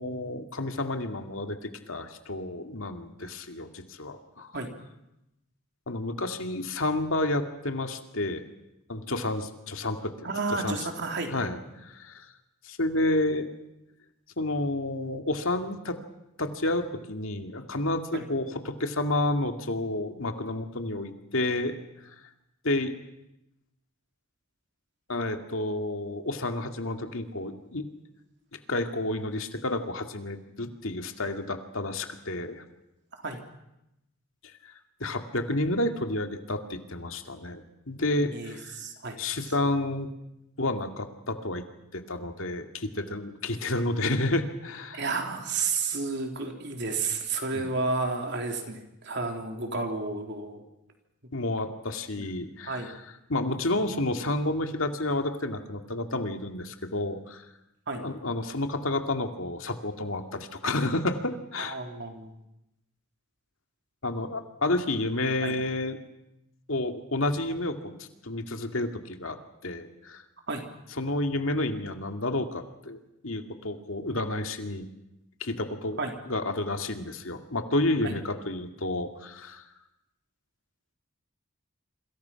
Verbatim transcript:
神様に守られてきた人なんですよ、実は。はい。あの昔、サンバやってまして、あの助産、助産婦ってやつ、助ああ、助産師。産、あ、はい。はい。それで、その、お産にた立ち会うときに、必ずはい。こう仏様の像を枕元に置いて、で、あえっと、お産が始まるときにこう、い一回こうお祈りしてからこう始めるっていうスタイルだったらしくて、はい。で、はっぴゃくにんぐらい取り上げたって言ってましたね。で、イエス。はい。死産はなかったとは言ってたので、聞いてて、聞いてるので いやー、すごいです。それは、あれですね。あの、ご加護を。もあったし、はい。まあもちろんその産後の肥立ちが悪くて亡くなった方もいるんですけど、はい。ああのその方々のこうサポートもあったりとか ああ、あの、あある日はい。夢を、同じ夢をこうずっと見続ける時があって、はい。その夢の意味は何だろうかっていうことをこう占い師に聞いたことはい。があるらしいんですよ。まあ、どういうはい。夢かというと、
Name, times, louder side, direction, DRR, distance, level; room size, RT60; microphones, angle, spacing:
voice 1, 0.0-4.5 5.9-8.5 8.9-10.8 11.3-12.3 12.7-13.5 14.4-16.0 16.4-21.8 22.6-22.9 25.1-27.9 28.7-32.6 35.0-38.7 39.2-40.1 40.6-41.6 41.9-45.0 47.5-47.7 51.3-52.9 53.3-57.4 58.0-61.8 64.0-66.0 66.7-69.4 69.6-70.2 71.0-73.0 73.2-74.9 75.4-76.0 76.3-79.6, left 2 dB, 70° left, 6 dB, 2.2 m, -30 dB
voice 2, 10.2-11.3 18.1-18.2 33.2-33.4 38.2-39.2 44.9-50.6 52.1-52.3 52.6-52.9 57.9-58.0 61.6-62.3 65.4-65.6 70.5-70.6 76.0-76.1 78.0-78.1, right 3 dB, 55° right, 3 dB, 3.5 m, -31 dB
28.0 x 25.5 x 5.9 m, 0.89 s
head